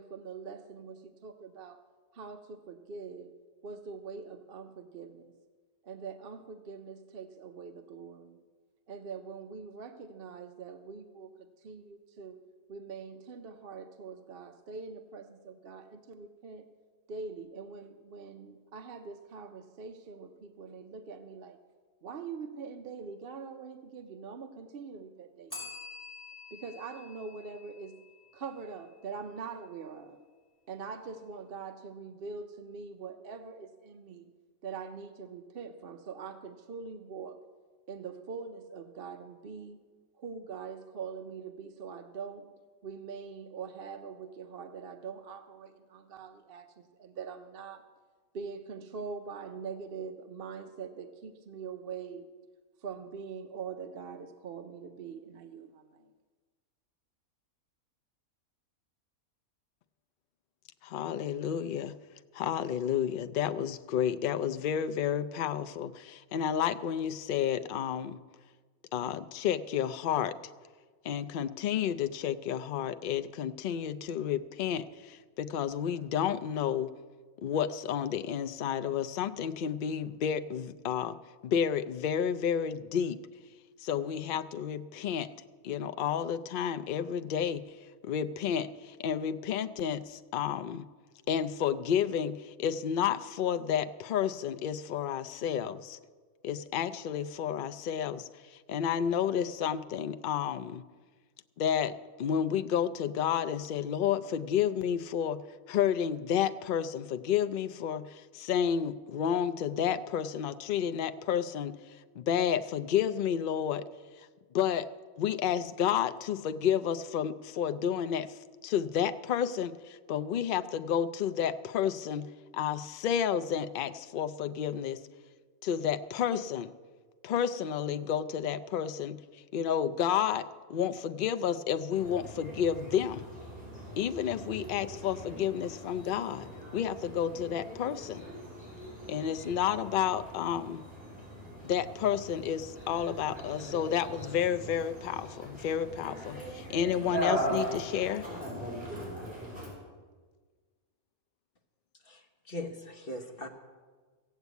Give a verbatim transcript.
from the lesson when she talked about how to forgive was the weight of unforgiveness, and that unforgiveness takes away the glory. And that when we recognize that we will continue to remain tenderhearted towards God, stay in the presence of God, and to repent daily. And when, when I have this conversation with people and they look at me like, why are you repenting daily? God already forgive you. No, I'm going to continue to repent daily. Because I don't know whatever is covered up that I'm not aware of. And I just want God to reveal to me whatever is in me that I need to repent from, so I can truly walk in the fullness of God and be who God is calling me to be, so I don't remain or have a wicked heart, that I don't operate in ungodly actions, and that I'm not being controlled by a negative mindset that keeps me away from being all that God has called me to be. And I yield my mic. Hallelujah. Hallelujah. That was great. That was very, very powerful. And I like when you said, um, uh, check your heart, and continue to check your heart and continue to repent, because we don't know what's on the inside of us. Something can be bur- uh, buried very, very deep. So we have to repent, you know, all the time, every day, repent. And repentance um, and forgiving is not for that person, it's for ourselves. It's actually for ourselves. And I noticed something, um, that when we go to God and say, Lord, forgive me for hurting that person, forgive me for saying wrong to that person or treating that person bad, forgive me, Lord. But we ask God to forgive us from for doing that to that person, but we have to go to that person ourselves and ask for forgiveness to that person. Personally go to that person. You know, God won't forgive us if we won't forgive them. Even if we ask for forgiveness from God, we have to go to that person. And it's not about um, that person, it's all about us. So that was very, very powerful, very powerful. Anyone else need to share? Yes, yes. I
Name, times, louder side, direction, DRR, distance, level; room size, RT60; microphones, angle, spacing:
voice 1, 0.0-1.8 2.1-3.3 3.6-5.3 5.8-8.4 8.9-12.4 12.7-16.6 17.1-21.6 22.0-25.7 26.5-28.0 28.3-30.2 30.7-34.3 34.6-37.4 37.9-39.8 40.2-42.5 42.8-47.8 48.3-52.3 52.8-56.1, right 5 dB, 50° right, 6 dB, 0.7 m, -43 dB
Bell, 25.5-28.3, left 4 dB, 15° left, 5.7 m, -47 dB
voice 2, 60.8-62.0 62.3-68.2 68.9-70.4 71.0-76.9 77.4-81.2 81.4-83.2 83.8-85.3 85.6-90.9 91.3-96.0 96.4-100.8 101.6-105.4 105.7-113.9 114.2-114.9 115.2-125.0 125.6-126.7 127.2-133.2 134.0-138.3 139.1-140.8 141.6-148.3, left 9 dB, 70° left, 12 dB, 0.4 m, -31 dB
sound 1, 131.9-149.7, right 1 dB, 5° right, 5.3 m, -40 dB
voice 3, 152.0-153.5, left 1 dB, 40° left, 4 dB, 1.3 m, -40 dB
15.5 x 8.2 x 8.2 m, 1.4 s
omnidirectional pair, 1.5 m